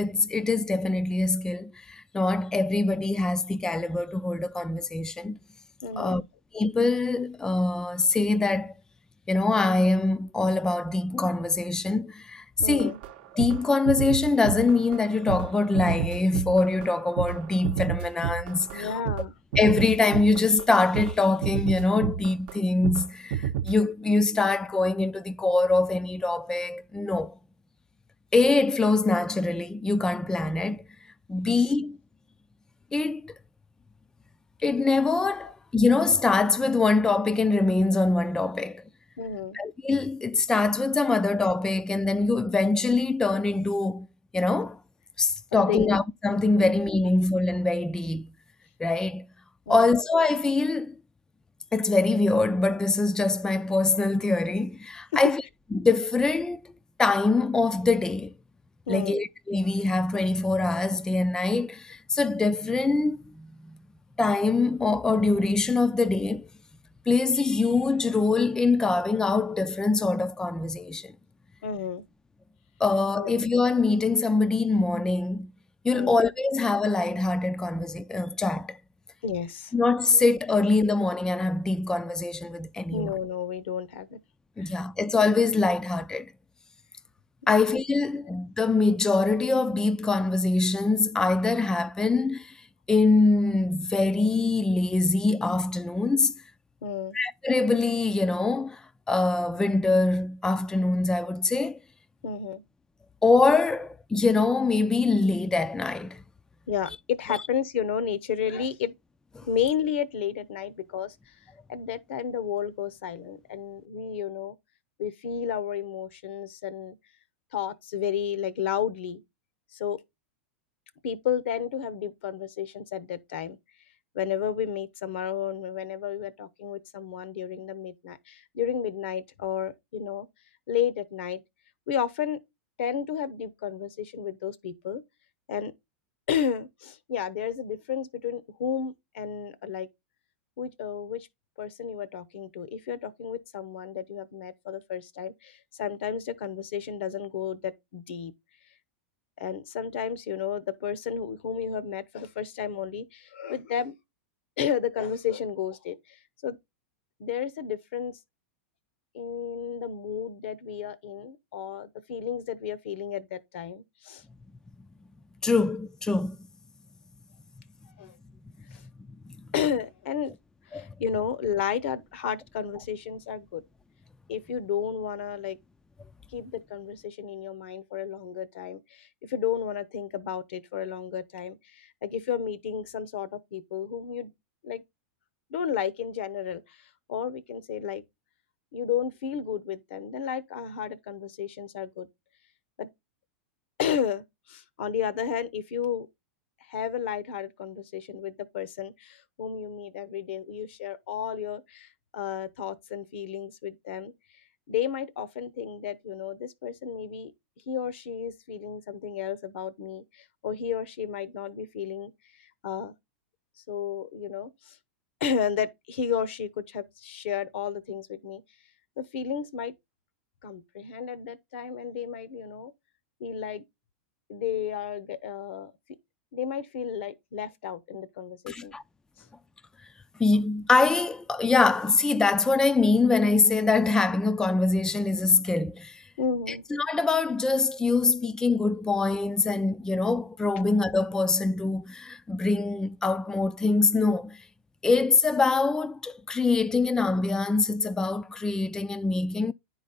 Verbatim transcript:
It's it is definitely a skill. Not everybody has the caliber to hold a conversation. Uh, Mm-hmm. People uh, say that, you know, I am all about deep conversation. See, Mm-hmm. deep conversation doesn't mean that you talk about life or you talk about deep phenomenons. Yeah. Every time you just started talking, you know, deep things, you you start going into the core of any topic. No, a, it flows naturally. You can't plan it. B, it it never, you know, starts with one topic and remains on one topic. Mm-hmm. I feel it starts with some other topic and then you eventually turn into, you know, s- talking Something. about something very meaningful and very deep, right? Mm-hmm. Also, I feel it's very weird, but this is just my personal theory. I feel different time of the day. Like Mm-hmm. literally we have twenty-four hours, day and night. So different time or, or duration of the day plays a huge role in carving out different sort of conversation. Mm-hmm. Uh, if you are meeting somebody in morning, you'll Mm-hmm. always have a light-hearted conversation uh, chat. Yes. Not sit early in the morning and have deep conversation with anyone. No, no, we don't have it. Yeah, it's always light-hearted. I feel the majority of deep conversations either happen in very lazy afternoons, Mm. preferably, you know, uh, winter afternoons, I would say, Mm-hmm. or, you know, maybe late at night. Yeah, it happens, you know, naturally. It mainly at late at night because at that time the world goes silent and we, you know, we feel our emotions and thoughts very like loudly. So people tend to have deep conversations at that time. Whenever we meet someone, whenever we are talking with someone during the midnight, during midnight, or you know, late at night, we often tend to have deep conversation with those people. And yeah, there's a difference between whom and uh, like which uh, which person you are talking to. If you're talking with someone that you have met for the first time, sometimes the conversation doesn't go that deep. And sometimes, you know, the person who, whom you have met for the first time only, with them the conversation goes deep. So there is a difference in the mood that we are in or the feelings that we are feeling at that time. True, true. And you know, light hearted conversations are good if you don't want to like keep that conversation in your mind for a longer time, if you don't want to think about it for a longer time. Like if you're meeting some sort of people whom you like don't like in general, or we can say like you don't feel good with them, then like uh, hearted conversations are good. But on the other hand, if you have a light-hearted conversation with the person whom you meet every day, you share all your uh, thoughts and feelings with them, they might often think that, you know, this person maybe he or she is feeling something else about me, or he or she might not be feeling uh, so, you know, that he or she could have shared all the things with me. The feelings might comprehend at that time, and they might, you know, feel like they are ge- uh, fe- they might feel like left out in the conversation. Ye- I, yeah, see, that's what I mean when I say that having a conversation is a skill. Mm-hmm. It's not about just you speaking good points and, you know, probing other person to bring out more things. No, it's about creating an ambience. It's about creating and making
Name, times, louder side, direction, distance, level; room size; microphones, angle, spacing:
voice 1, 0.0-5.4 6.0-6.2 6.5-8.7 9.3-12.9 13.4-18.9 19.6-27.4 28.3-30.8 31.3-32.0 32.9-33.3 34.6-38.8 39.5-44.1 44.3-44.8 45.2-48.3 48.8-49.3 49.7-50.9 51.7-55.4 55.7-56.6 57.0-58.3 58.9-63.8 64.2-66.5 67.1-71.1 72.8-75.5 75.8-78.8 79.7-83.1 84.6-86.3 87.5-96.3 97.1-101.8 103.2-106.2 109.4-109.5 165.4-166.4 170.7-170.9 228.5-228.8 230.2-236.0 236.5-244.4 244.8-249.5, left 3 dB, 10° left, 0.4 m, -24 dB
voice 2, 5.8-6.2 12.6-13.0 18.7-19.3 31.4-31.5 39.2-39.6 45.5-45.9 46.6-46.7 47.0-47.1 49.7-49.9 55.2-55.3 58.9-59.2 71.6-72.0 73.1-73.3 75.9-76.2 79.2-79.7 80.1-80.2 82.9-84.2 84.6-84.7 87.4-87.7 96.8-97.2 102.2-102.6 106.7-108.9 109.4-111.2 111.7-114.5 115.0-117.0 117.5-119.2 119.7-120.0 121.0-123.6 124.1-130.3 130.7-131.4 131.9-132.4 132.8-135.0 135.5-135.7 136.3-139.9 140.6-141.3 141.6-148.3 149.4-153.9 154.6-156.0 156.4-156.6 157.2-158.1 159.1-164.2 168.0-168.1 169.5-170.3 170.7-173.6 174.3-175.6 176.3-184.3 184.6-184.8 185.5-186.6 187.1-188.0 188.7-192.1 192.8-192.9 193.8-194.2 194.5-196.1 196.7-204.1 204.7-207.3 207.7-212.1 212.6-212.9 213.7-214.8 215.2-218.4 219.0-219.7 220.4-222.7 223.2-223.6 224.3-225.7 226.3-228.7 236.2-236.6, left 8 dB, 70° left, 0.8 m, -32 dB
sound 1, 12.6-19.3 19.5-20.6 20.9-21.2 21.4-22.5 22.8-23.1 23.3-23.8, right 9 dB, 60° right, 0.7 m, -30 dB
9.9 x 4.0 x 4.1 m
hypercardioid pair, 100°, 6 cm